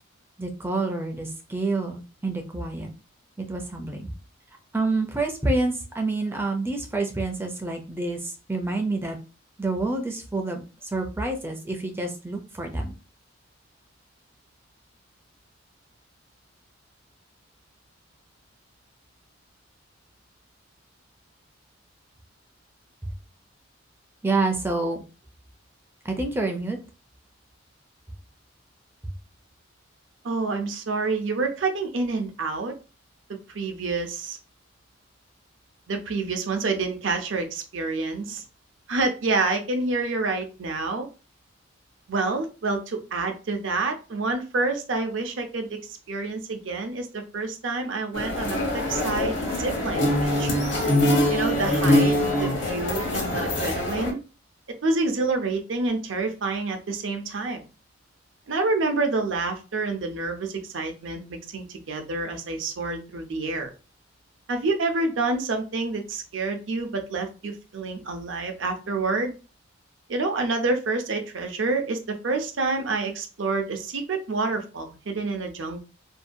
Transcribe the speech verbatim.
The color, the scale, and the quiet. It was humbling. Um, for experience, I mean, um, these for experiences like this remind me that the world is full of surprises if you just look for them. Yeah, so I think you're in mute. Oh, I'm sorry. You were cutting in and out the previous the previous one, so I didn't catch your experience. But yeah, I can hear you right now. Well, well, to add to that, one first I wish I could experience again is the first time I went on a cliffside zipline adventure. You know, the height, the view, and the adrenaline. It was exhilarating and terrifying at the same time. And I remember the laughter and the nervous excitement mixing together as I soared through the air. Have you ever done something that scared you but left you feeling alive afterward? You know, another first I treasure is the first time I explored a secret waterfall hidden in a jungle.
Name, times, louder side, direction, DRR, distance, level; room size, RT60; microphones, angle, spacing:
voice 1, 0.4-2.9 3.4-4.1 4.7-9.2 9.6-10.6 10.9-12.9 24.2-25.0 26.0-26.8, right 2 dB, 10° right, 4 dB, 0.4 m, -28 dB
voice 2, 30.2-32.8 33.3-34.4 35.9-38.4 38.9-41.1 42.1-50.7 51.3-54.2 54.8-57.6 58.5-63.7 64.5-69.3 70.1-75.8, right 3 dB, 75° right, 5 dB, 0.6 m, -28 dB
sound 1, 48.1-54.1, left 1 dB, 65° left, 0.9 m, -23 dB
2.6 x 2.2 x 2.5 m, 0.32 s
head